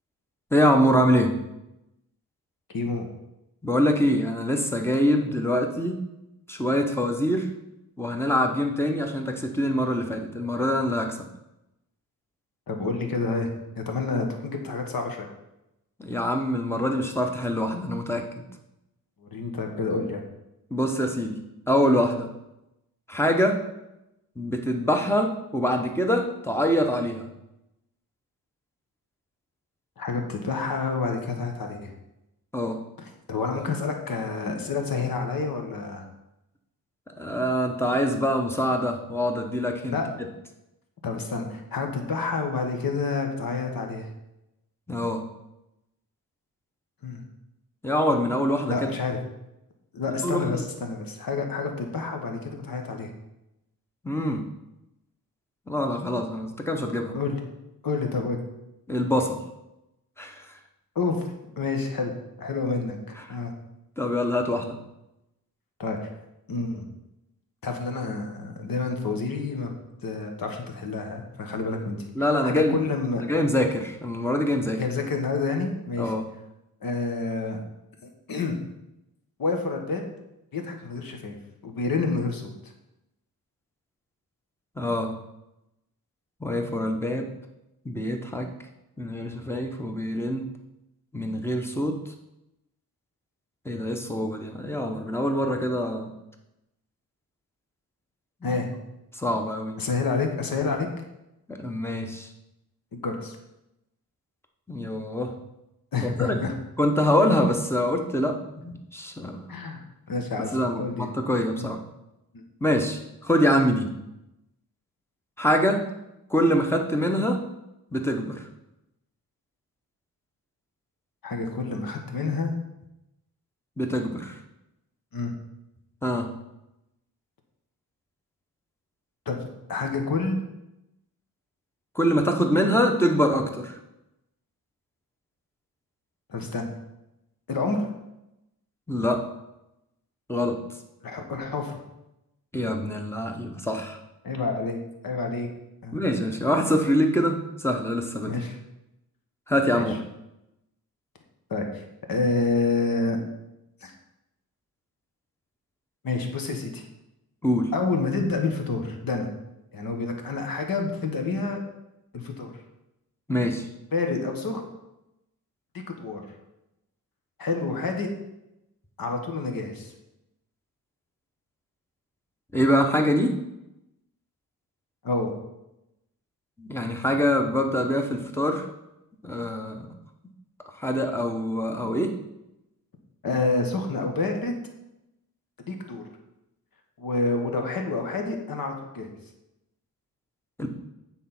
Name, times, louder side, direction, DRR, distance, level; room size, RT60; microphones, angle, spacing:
voice 1, 0.5-1.3 3.6-6.0 6.5-7.5 8.0-11.2 16.0-18.2 20.7-22.3 23.1-23.6 24.4-27.3 32.5-32.8 37.2-40.0 44.9-45.2 47.8-48.7 50.1-50.6 54.0-54.4 55.7-57.2 58.9-59.4 60.2-60.4 63.3-63.4 64.0-64.8 72.1-72.8 73.2-74.8 76.0-76.2 84.8-85.1 86.4-87.3 87.8-88.5 89.0-90.5 91.1-92.0 93.6-96.1 98.5-98.6 99.1-99.9 101.5-102.3 104.7-105.3 106.2-106.4 106.8-109.4 110.5-111.8 112.6-113.9 115.4-115.9 116.3-117.4 117.9-118.4 123.8-124.4 126.0-126.3 131.9-133.8 138.9-139.2 140.3-140.6 142.5-144.0 145.9-148.4 149.5-149.9 157.4-157.7 163.3-163.7 172.5-173.3 176.6-178.7 179.2-179.9 180.8-182.2 190.6-190.7, equal, 5° left, 4 dB, 0.8 m, -24 dB
voice 2, 2.7-3.1 12.7-13.5 13.7-15.3 19.2-20.2 30.0-31.9 33.3-36.1 39.9-40.0 41.0-44.1 47.0-47.2 48.7-49.2 49.9-53.1 57.1-57.4 57.8-58.4 60.9-61.3 61.6-62.1 62.4-63.0 63.3-63.5 65.8-66.0 66.5-66.9 67.6-69.7 70.0-72.0 72.4-73.2 74.8-76.1 76.8-77.6 78.0-78.6 79.4-80.1 80.5-81.4 81.6-82.7 98.4-98.7 99.8-100.9 102.9-103.4 105.9-106.5 109.5-109.8 110.1-111.2 111.6-111.7 112.3-112.4 121.2-122.5 125.1-125.3 129.2-130.4 136.3-136.7 137.5-137.8 141.0-141.8 144.2-144.8 145.0-145.5 145.8-146.0 148.2-148.6 149.8-149.9 151.5-151.8 152.1-153.2 153.8-153.9 156.0-156.8 157.7-159.3 159.7-161.6 162.1-162.5 163.9-164.6 165.7-166.2 167.4-168.1 169.0-169.9 175.0-175.3 183.2-184.5 185.7-186.0 187.0-189.1, left 4 dB, 65° left, 3 dB, 1.3 m, -28 dB
9.2 x 4.2 x 5.9 m, 0.88 s
wide cardioid pair, 175°, 37 cm